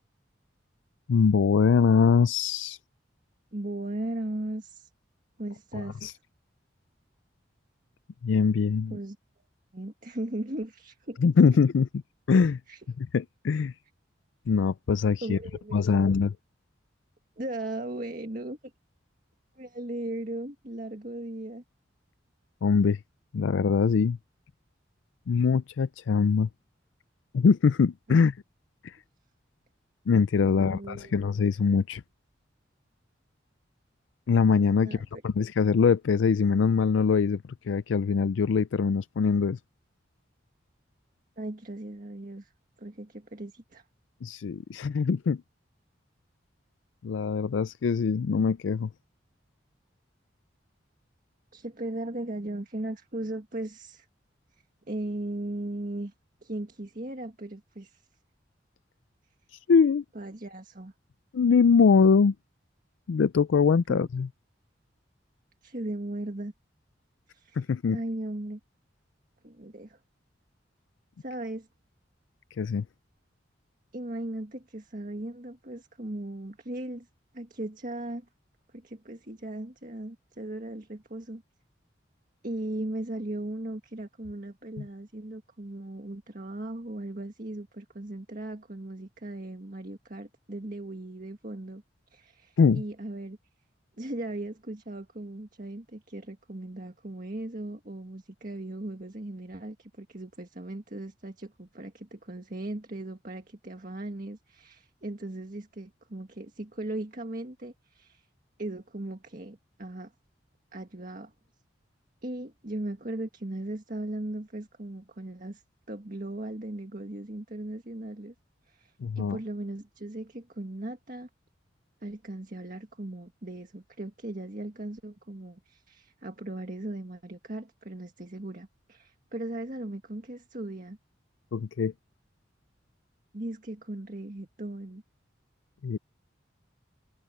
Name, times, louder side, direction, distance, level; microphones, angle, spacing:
voice 1, 1.1-2.8 5.7-6.1 8.2-9.0 11.2-11.9 12.3-12.6 13.0-13.7 14.5-15.4 15.7-16.3 22.6-23.0 23.3-24.2 25.3-26.5 27.3-28.4 28.8-29.0 30.1-32.0 34.3-35.0 35.2-37.4 37.7-39.6 44.2-45.4 47.0-48.9 59.5-60.0 61.3-62.3 63.1-64.3 67.6-68.0 72.6-72.8 84.8-84.9 92.6-92.8 119.0-119.4 131.5-131.9 135.8-136.0, left 5 dB, 80° left, 0.4 m, -23 dB
voice 2, 3.5-4.9 5.4-6.2 8.9-9.2 9.7-11.2 12.7-12.8 15.2-16.1 17.4-18.6 19.6-21.6 28.1-28.3 30.4-31.1 34.8-35.0 41.4-42.5 42.8-43.8 51.5-54.1 54.9-56.1 56.4-58.1 60.2-60.9 63.9-64.1 65.6-66.5 67.3-67.6 67.9-68.6 69.4-70.0 71.2-71.7 73.9-77.1 77.3-78.3 78.7-81.4 82.4-91.8 92.1-93.4 94.0-108.3 108.6-110.1 110.7-111.3 112.2-115.6 115.9-118.3 118.7-121.3 122.0-131.0 133.3-135.0, right 1 dB, 45° right, 1.8 m, -37 dB
head